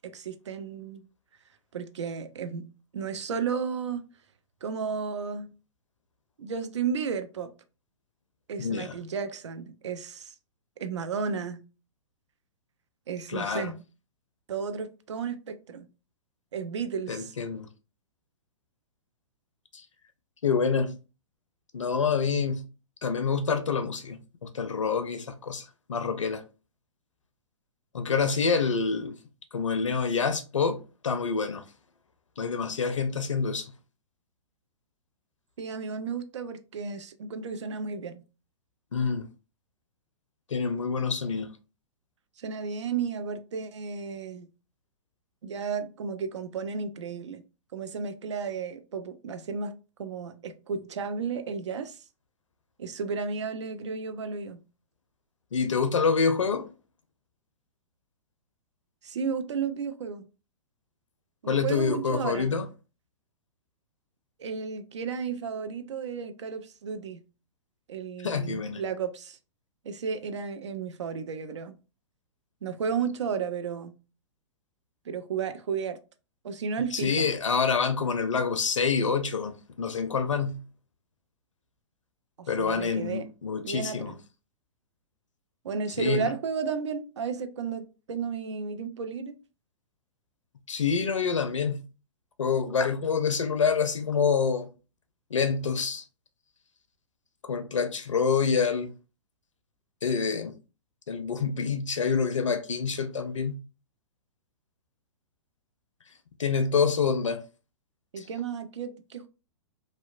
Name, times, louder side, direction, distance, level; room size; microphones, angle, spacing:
voice 1, 0.0-1.0 1.7-4.0 4.6-5.5 6.4-7.5 8.5-10.3 10.8-11.6 13.1-13.8 14.5-15.9 16.5-17.3 35.6-38.2 42.4-44.5 45.4-47.4 47.7-52.0 52.8-54.6 59.0-60.3 61.4-62.5 64.4-67.2 67.9-69.4 69.8-71.7 72.6-73.9 75.1-76.0 76.4-77.3 82.4-83.2 83.6-84.2 85.6-89.4 108.1-109.3, right 6 dB, 70° right, 0.4 m, -33 dB
voice 2, 8.6-8.9 13.3-13.7 17.1-17.7 19.7-19.8 20.4-20.9 21.7-22.6 23.0-26.4 27.9-29.2 29.5-31.6 32.4-33.7 38.9-39.3 40.5-41.5 55.5-56.7 61.5-62.7 68.2-68.8 76.9-80.6 82.5-84.1 86.0-86.3 90.7-91.8 92.4-94.7 95.3-96.0 97.4-98.9 100.0-100.6 101.1-103.6 106.4-107.4 108.2-108.3, left 5 dB, 80° left, 0.4 m, -27 dB
2.7 x 2.1 x 2.4 m
figure-of-eight pair, 110°, 16 cm